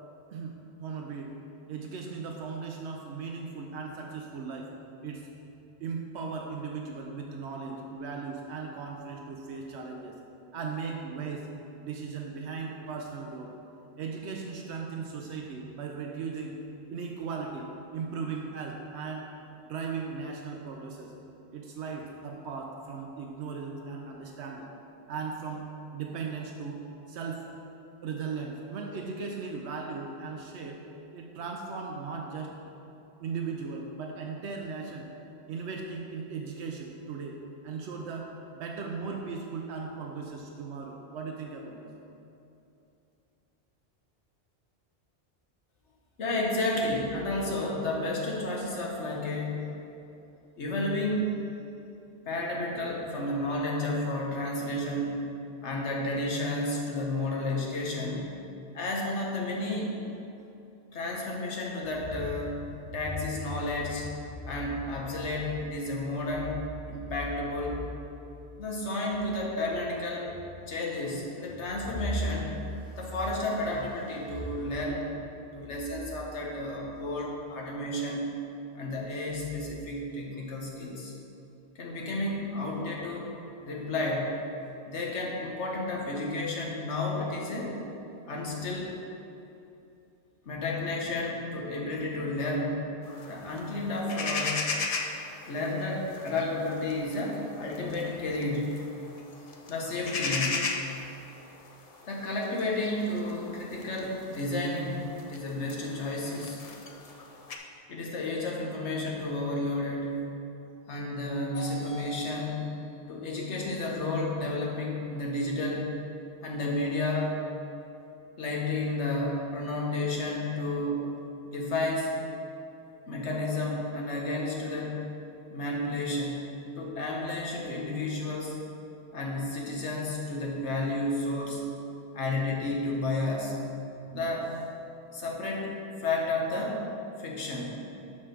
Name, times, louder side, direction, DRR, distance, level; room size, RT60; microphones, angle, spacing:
voice 1, 0.3-1.3 1.7-4.7 5.0-5.3 5.8-10.2 10.5-11.5 11.8-13.5 14.0-16.5 16.9-19.3 19.6-21.1 21.5-24.7 25.1-26.8 27.1-27.5 28.0-30.8 31.1-32.5 33.2-35.1 35.5-37.4 37.6-41.9, right 5 dB, 80° right, 1 dB, 0.9 m, -37 dB
voice 2, 46.2-49.6 50.6-51.2 52.3-55.1 55.6-58.3 58.7-59.9 60.9-62.6 62.9-64.1 64.4-66.5 66.9-67.8 68.6-70.3 70.7-75.0 75.5-78.2 78.7-81.1 81.8-83.3 83.6-84.3 84.9-87.7 88.2-88.9 90.4-92.8 93.3-94.6 95.5-98.7 99.7-100.7 102.0-106.6 107.9-110.1 110.9-112.7 113.1-115.9 116.4-117.4 118.4-121.0 121.5-122.1 123.1-125.0 125.5-126.4 126.7-128.6 129.1-131.6 132.1-133.5 134.1-134.5 135.1-135.7 136.0-136.8 137.2-137.8, left 2 dB, 90° left, -2 dB, 1.4 m, -31 dB
sound 1, 93.0-107.6, left 4 dB, 50° left, 0.5 m, -37 dB
6.0 x 6.0 x 4.5 m, 2.8 s
omnidirectional pair, 1.1 m